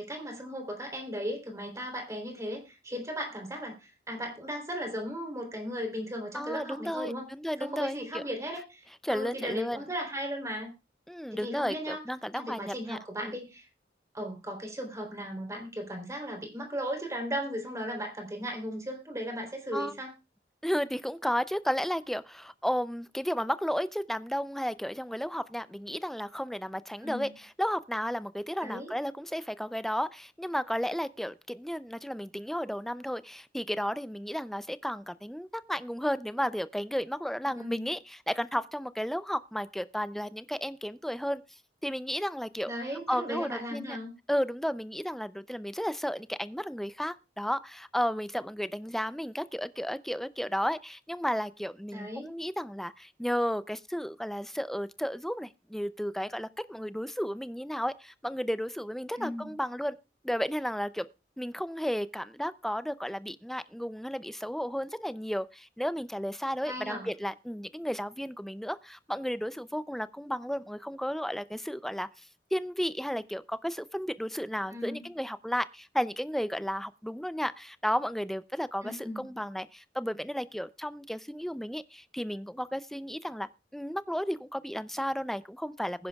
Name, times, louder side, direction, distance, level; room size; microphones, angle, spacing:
voice 1, 0.0-7.3 7.6-10.7 11.3-12.0 12.4-13.7 14.1-20.1 27.0-27.3 28.6-28.9 37.5-37.9 42.7-44.1 51.9-52.3 59.2-59.5 66.6-67.1 74.7-75.1 78.8-79.3, equal, 20° right, 3.5 m, -36 dB
voice 2, 6.3-8.2 9.0-9.8 11.1-13.3 19.7-19.9 20.6-41.4 41.8-42.7 43.1-44.0 44.3-60.0 60.2-61.1 61.4-72.1 72.5-86.1, equal, ahead, 0.5 m, -33 dB
20.5 x 10.5 x 2.4 m
head